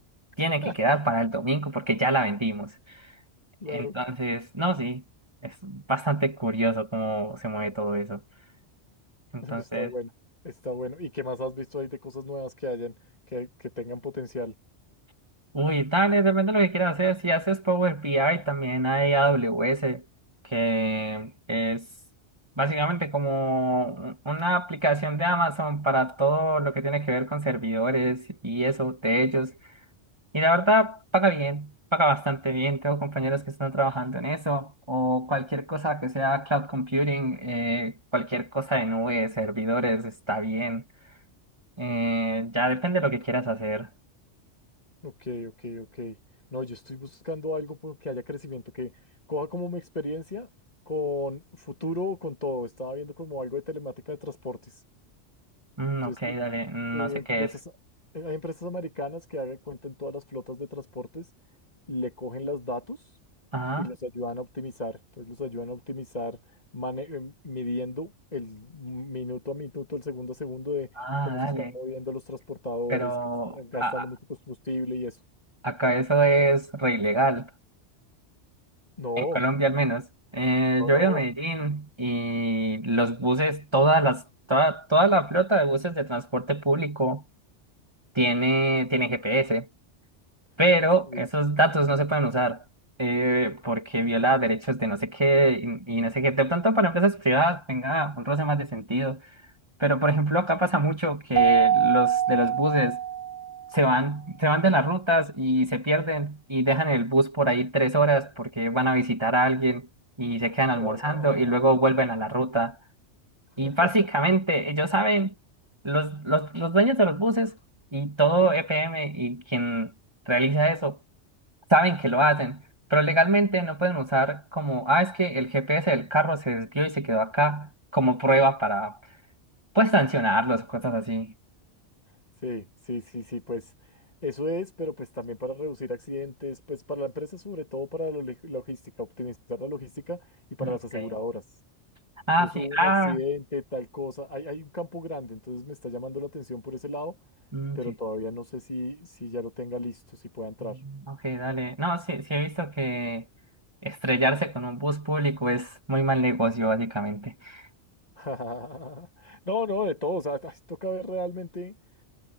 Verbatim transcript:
tiene que quedar para el domingo porque ya la vendimos. Bien. Entonces, no, sí, es bastante curioso cómo se mueve todo eso. Eso está Entonces, bueno, está bueno. ¿Y qué más has visto ahí de cosas nuevas que hayan, que, que tengan potencial? uy, dale, depende de lo que quieras hacer. Si haces Power B I, también hay A W S, que es básicamente como un- una aplicación de Amazon para todo lo que tiene que ver con servidores y eso de ellos. Y la verdad, paga bien, paga bastante bien. Tengo compañeros que están trabajando en eso, o cualquier cosa que sea cloud computing, eh, cualquier cosa de nube, servidores, está bien. Eh, ya depende de lo que quieras hacer. Ok, ok, ok. No, yo estoy buscando algo porque haya crecimiento, que coja como mi experiencia con futuro, con todo. Estaba viendo como algo de telemática de transportes. Mm, ok, Entonces, dale, no eh, sé qué es. empresas, eh, hay empresas americanas que hagan cuenta en todas las flotas de transportes, le cogen los datos y Ajá. los ayudan a optimizar. Entonces los ayudan a optimizar mane- eh, midiendo el minuto a minuto, el segundo a segundo de Ah, cómo se están dale. moviendo los transportadores, que Pero están gastando a- mucho combustible y eso. acá eso es re ilegal, en No, Colombia al menos. Eh, no, yo no, vivo en no. Medellín y los buses, todas las, toda, toda la flota de buses de transporte público tiene, tiene G P S, pero Sí. esos datos no se pueden usar eh, porque viola derechos de no sé qué y, y no sé qué. De pronto para empresas privadas tenga un roce más de sentido, pero por ejemplo acá pasa mucho que los de los buses se van, se van de las rutas y se pierden y dejan el bus por ahí tres horas porque van a visitar a alguien y se quedan almorzando y luego vuelven a la ruta. Y básicamente ellos saben, los, los, los dueños de los buses y todo E P M y quien realiza eso, saben que lo hacen, pero legalmente no pueden usar como, ah, es que el G P S del carro se desvió y se quedó acá como prueba para, pues, sancionarlos o cosas así. Sí, sí, sí, sí, pues eso es, pero pues también para reducir accidentes, pues para la empresa, sobre todo para la log- logística, optimizar la logística y para las Ok. aseguradoras. Ah, Entonces sí, hubo un ah, accidente, tal cosa, hay, hay un campo grande, entonces me está llamando la atención por ese lado, mm, pero sí. todavía no sé si, si ya lo tenga listo, si pueda entrar. Mm, ok, dale. No, sí, sí he visto que estrellarse con un bus público es muy mal negocio, básicamente. No, no, de todo, o sea, toca ver realmente.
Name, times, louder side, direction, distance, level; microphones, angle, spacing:
voice 1, 0.4-2.7 3.7-5.0 5.4-8.2 9.3-9.9 15.5-20.0 20.5-21.8 22.6-29.5 30.3-40.8 41.8-43.9 55.8-57.5 63.5-63.9 71.0-71.7 72.9-73.5 73.8-74.0 75.6-77.5 79.2-80.1 80.3-84.2 84.5-87.2 88.2-89.7 90.6-92.6 93.0-99.2 99.8-103.0 103.7-109.9 110.2-112.8 113.6-115.3 115.8-117.5 117.9-119.9 120.3-121.0 121.7-122.6 122.9-129.0 129.7-131.3 140.6-140.7 140.9-141.1 142.3-143.2 147.5-147.8 150.8-153.2 153.8-157.6, right 1 dB, 20° right, 2.2 m, -24 dB
voice 2, 3.6-4.0 9.4-10.1 10.4-12.9 13.3-14.6 45.0-46.2 46.5-48.9 49.3-50.5 50.9-54.6 56.0-56.3 56.9-57.6 58.1-61.3 61.9-63.0 63.8-66.4 66.7-70.9 71.2-73.1 73.5-74.2 74.5-75.2 79.0-79.4 80.8-81.2 91.1-91.2 110.7-111.8 113.6-114.1 132.4-133.7 134.2-140.2 140.6-141.4 142.4-147.2 147.8-150.0 150.3-150.8 158.2-161.7, left 2 dB, 35° left, 2.3 m, -34 dB
Keyboard (musical), 101.3-103.6, right 10 dB, 55° right, 0.7 m, -23 dB
omnidirectional pair, 1.2 m